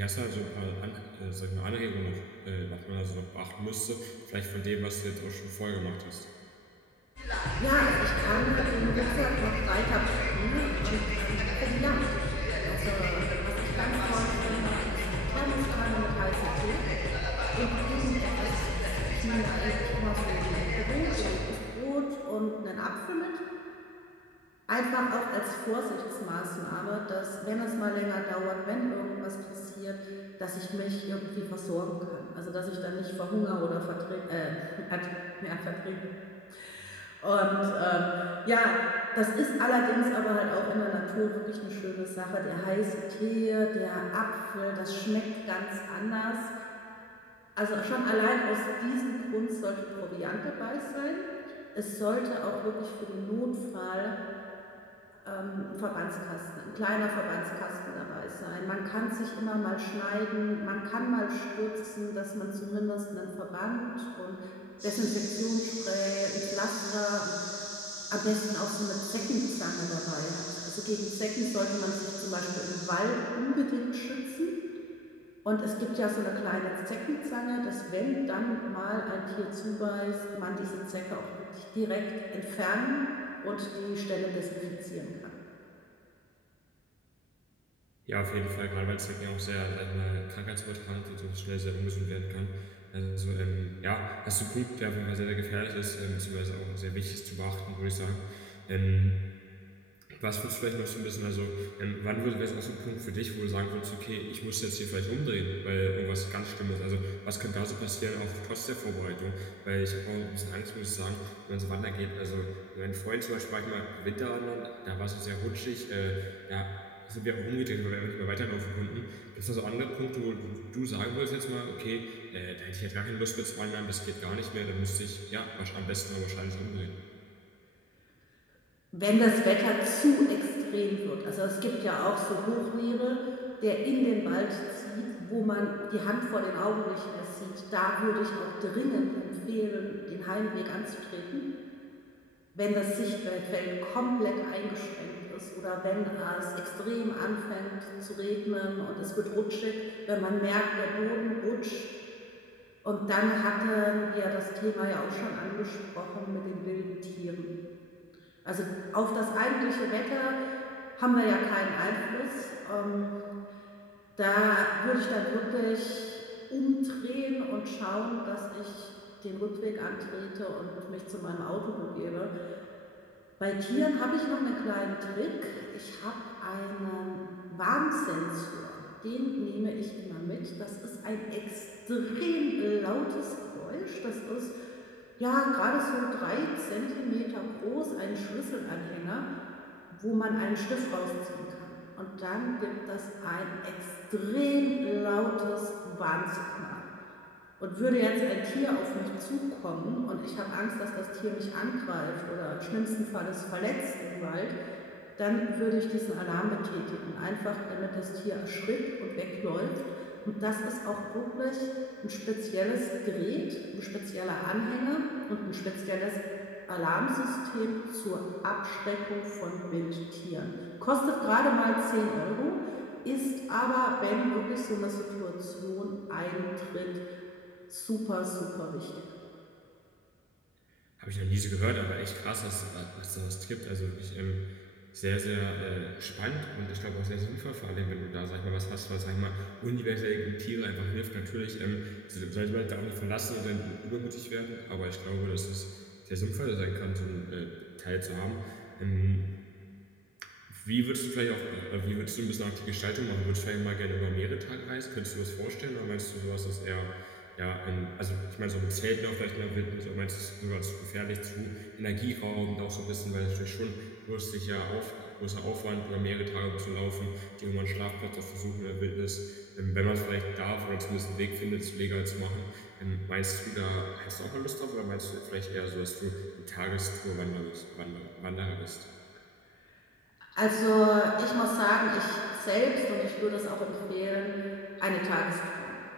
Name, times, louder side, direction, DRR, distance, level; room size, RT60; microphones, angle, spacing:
voice 1, 0.0-2.2 2.4-6.3 88.1-99.2 100.1-112.5 112.7-116.7 117.1-126.9 231.0-234.7 234.9-245.7 246.1-247.5 247.8-249.3 250.2-278.8, right 3 dB, 45° right, 4 dB, 0.4 m, -34 dB
sound 1, 7.2-21.4, left 1 dB, 60° left, 0.9 m, -31 dB
voice 2, 7.6-12.2 12.7-16.9 17.6-23.4 24.7-35.1 35.4-36.0 36.5-46.4 47.6-51.3 51.7-54.2 55.2-64.5 64.8-67.6 68.1-74.6 75.4-83.1 83.4-85.3 128.9-141.5 142.5-147.8 148.0-151.8 152.8-157.5 158.4-160.6 161.0-163.2 164.2-166.2 166.5-168.9 169.2-172.6 173.4-177.2 177.5-181.6 181.9-184.8 185.2-189.4 190.0-196.8 197.6-204.7 205.2-211.7 212.0-216.2 216.7-226.9 227.7-229.1 280.4-285.8, left 1 dB, 20° left, -1 dB, 0.7 m, -32 dB
sound 2, 64.8-73.0, equal, 10° right, 1.3 m, -41 dB
13.0 x 4.5 x 3.5 m, 2.9 s
head